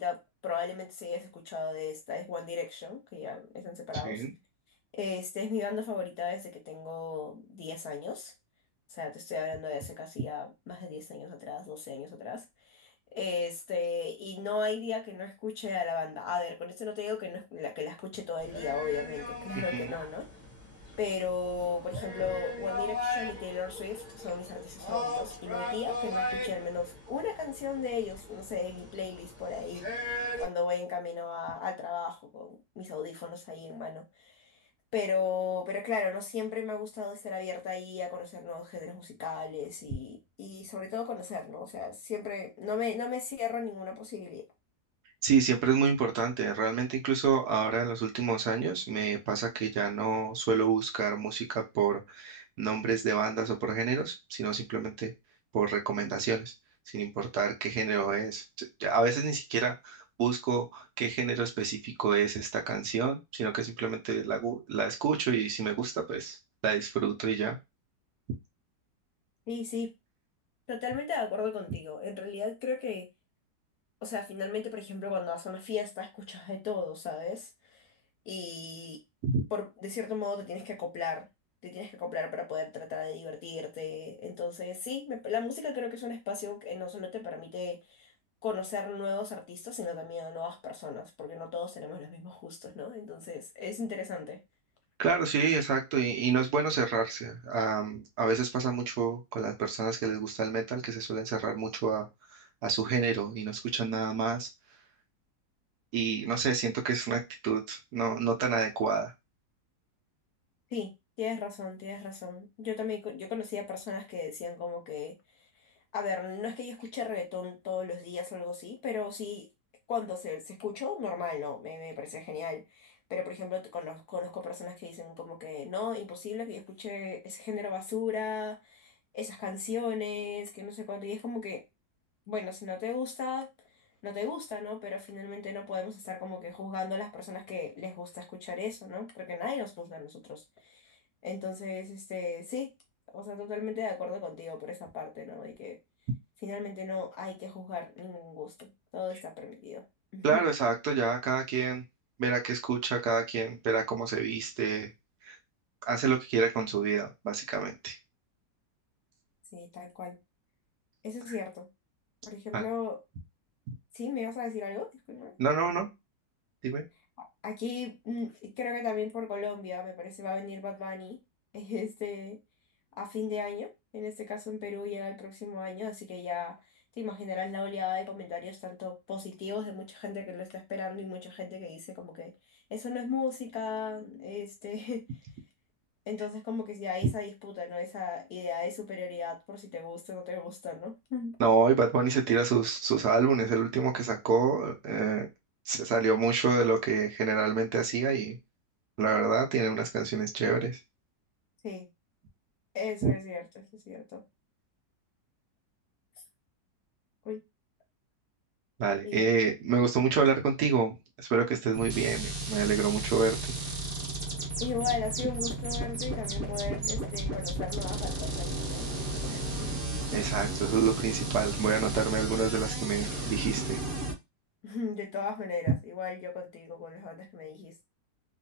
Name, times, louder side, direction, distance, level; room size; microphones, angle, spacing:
voice 1, 0.0-4.2 4.9-8.3 8.9-12.4 12.7-20.3 21.0-29.8 30.4-34.5 34.9-44.4 69.5-69.9 70.7-73.1 74.0-77.9 78.3-79.0 79.5-81.2 81.6-88.1 88.4-94.4 110.7-110.9 111.2-115.2 115.9-119.5 119.9-131.6 132.3-133.5 134.0-141.0 141.2-142.7 143.1-145.8 146.4-149.8 150.1-150.5 159.5-160.2 161.0-161.7 162.3-163.0 163.9-165.4 167.2-171.2 171.5-172.4 173.0-176.6 177.0-182.3 182.7-185.0 186.1-191.4 201.6-201.8 202.7-204.2 207.3-207.4 209.0-209.3 214.6-219.8 220.1-220.2 224.6-227.7, left 6 dB, 70° left, 1.0 m, -36 dB
sound 1, 18.4-30.4, left 2 dB, 40° left, 0.6 m, -37 dB
voice 2, 45.2-55.1 55.5-56.5 56.9-66.4 66.6-67.6 79.2-79.4 95.0-102.0 102.3-104.5 105.9-109.1 150.2-151.8 152.2-154.9 155.3-155.4 155.9-158.0 161.3-161.4 162.5-162.6 165.4-165.9 166.6-166.8 191.4-195.3 195.7-198.4 199.0-200.8 203.0-203.1 208.8-213.6 220.1-223.8, right 5 dB, 70° right, 1.1 m, -28 dB
sound 2, 211.7-224.1, right 2 dB, 40° right, 0.9 m, -34 dB
3.0 x 2.5 x 2.7 m
omnidirectional pair, 1.9 m